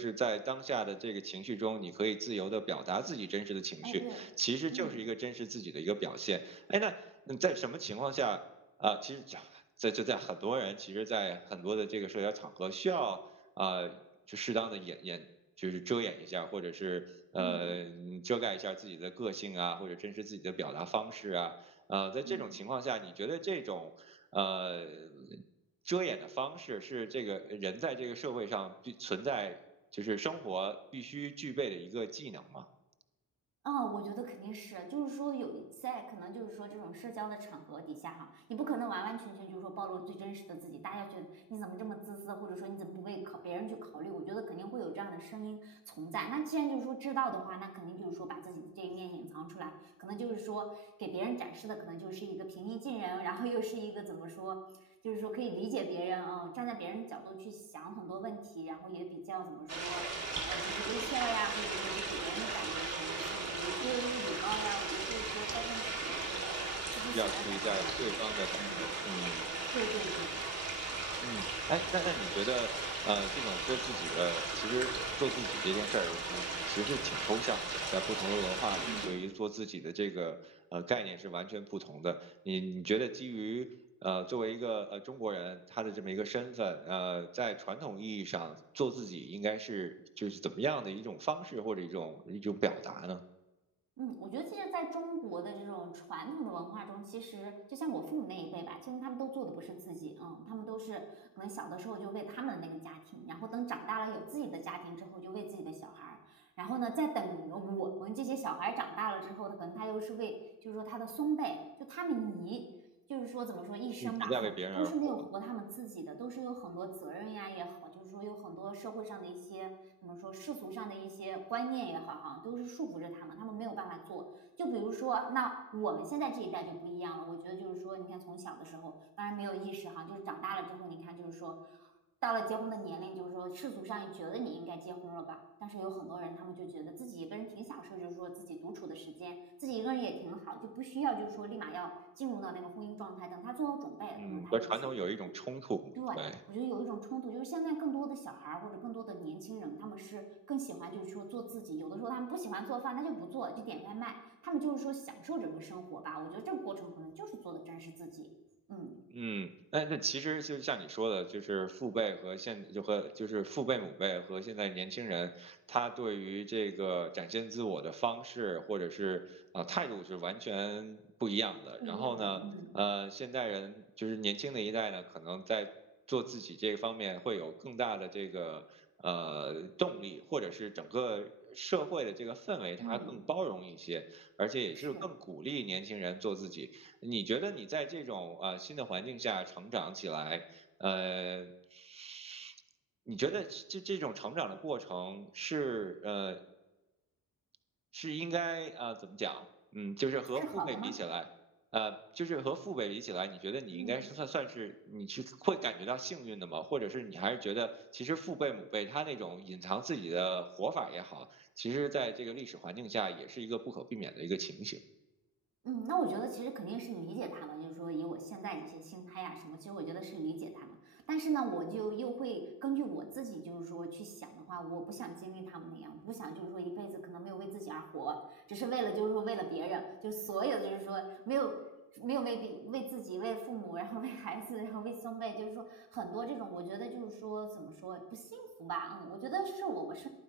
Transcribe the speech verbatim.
是在当下的这个情绪中，你可以自由地表达自己真实的情绪，其实就是一个真实自己的一个表现。哎，那在什么情况下啊、呃？其实讲在就在很多人，其实，在很多的这个社交场合需要啊、呃，就适当的掩掩，就是遮掩一下，或者是呃遮盖一下自己的个性啊，或者真实自己的表达方式啊。呃，在这种情况下，你觉得这种呃遮掩的方式是这个人在这个社会上存在？就是生活必须具备的一个技能吗？嗯，我觉得肯定是，就是说有在可能就是说这种社交的场合底下哈，你不可能完完全全就是说暴露最真实的自己，大家觉得你怎么这么自私，或者说你怎么不为考别人去考虑，我觉得肯定会有这样的声音存在。那既然就是说知道的话，那肯定就是说把自己的这一面隐藏出来，可能就是说给别人展示的可能就是一个平易近人，然后又是一个怎么说，就是说可以理解别人啊、嗯，站在别人角度去想很多问题，然后也比较怎么说，呃，就是微笑呀，或者说给别人的感觉是有礼貌呀，我觉得就是说在这种要注意在对方的感受，嗯，对对对，嗯，哎，那那你觉得，呃，这种做自己的，其实做自己这件事儿，其实挺抽象的，在不同的文化里，对于做自己的这个呃概念是完全不同的。你你觉得基于呃作为一个呃中国人，他的这么一个身份，呃，在传统意义上做自己应该是就是怎么样的一种方式或者一种一种表达呢？嗯，我觉得其实在中国的这种传统的文化中，其实就像我父母那一辈吧，其实他们都做的不是自己，嗯，他们都是可能小的时候就为他们的那个家庭，然后等长大了有自己的家庭之后，就为自己的小孩儿，然后呢，再等我们这些小孩长大了之后，可能他又是为，就是说他的孙辈，就他们一就是说怎么说一生吧，都是没有活他们自己的，都是有很多责任呀也好，就是说有很多社会上的一些怎么说世俗上的一些观念也好哈，都是束缚着他们，他们没有办法做。就比如说，那我们现在这一代就不一样了，我觉得就是说，你看从小的时候，当然没有意识哈，就是长大了之后，你看就是说。到了结婚的年龄，就是说世俗上觉得你应该结婚了吧，但是有很多人他们就觉得自己一个人挺享受，就是说自己独处的时间，自己一个人也挺好，就不需要就是说立马要进入到那个婚姻状态，等他做好准备了。嗯，和传统有一种冲突。对，对我觉得有一种冲突，就是现在更多的小孩或者更多的年轻人，他们是更喜欢就是说做自己，有的时候他们不喜欢做饭，那就不做，就点外卖，他们就是说享受整个生活吧。我觉得这个过程可能就是做的真是自己。嗯嗯，那那其实就像你说的，就是父辈和现就和就是父辈母辈和现在年轻人，他对于这个展现自我的方式或者是啊、呃、态度是完全不一样的。然后呢，呃，现代人就是年轻的一代呢，可能在做自己这个方面会有更大的这个呃动力，或者是整个社会的这个氛围它更包容一些，而且也是更鼓励年轻人做自己。你觉得你在这种呃新的环境下成长起来，呃，你觉得这这种成长的过程是呃是应该啊、呃、怎么讲？嗯，就是和父辈比起来。呃，就是和父辈比起来，你觉得你应该是算算是你是会感觉到幸运的吗？或者是你还是觉得其实父辈母辈他那种隐藏自己的活法也好，其实在这个历史环境下也是一个不可避免的一个情形。嗯，那我觉得其实肯定是理解他们，就是说以我现在这些心态呀、啊、什么，其实我觉得是理解他们。但是呢，我就又会根据我自己，就是说去想的话，我不想经历他们那样，我不想就是说一辈子可能没有为自己而活，只是为了就是说为了别人，就所有就是说没有。没有为为自己、为父母，然后为孩子，然后为孙辈，就是说很多这种，我觉得就是说怎么说不幸福吧？嗯，我觉得是我们是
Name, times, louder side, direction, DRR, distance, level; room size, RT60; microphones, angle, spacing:
voice 1, 0.0-8.4 8.8-13.2 13.6-14.0 14.3-15.2 15.6-17.0 17.3-25.4 25.8-29.6 29.9-32.7 67.1-69.5 71.2-72.7 73.0-74.9 75.2-83.7 84.0-93.2 114.0-115.2 144.2-146.3 159.1-172.4 172.7-175.7 176.1-192.5 193.1-196.4 197.9-199.4 199.7-201.3 201.7-214.8, right 5 dB, 15° right, 11 dB, 0.5 m, -37 dB
voice 2, 3.8-4.2 4.7-5.0 17.4-17.7 22.2-22.5 33.6-49.7 50.0-54.6 55.0-60.0 60.4-66.7 66.9-68.2 68.6-68.9 69.7-70.4 78.9-79.2 94.0-110.3 110.6-111.6 111.9-112.6 113.1-119.7 120.0-124.2 124.6-131.5 131.8-131.9 132.2-139.4 139.6-141.9 142.2-144.7 146.0-146.2 146.5-154.1 154.4-158.3 158.7-159.0 171.8-172.7 182.8-183.1 184.8-185.0 200.4-200.9 203.7-204.1 215.6-231.5 231.9-240.1, right 6 dB, 85° right, 4 dB, 1.7 m, -39 dB
sound 1, 59.7-79.1, right 3 dB, 45° right, 2.3 m, -37 dB
22.0 x 9.1 x 3.0 m, 1.0 s
wide cardioid pair, 150°, 36 cm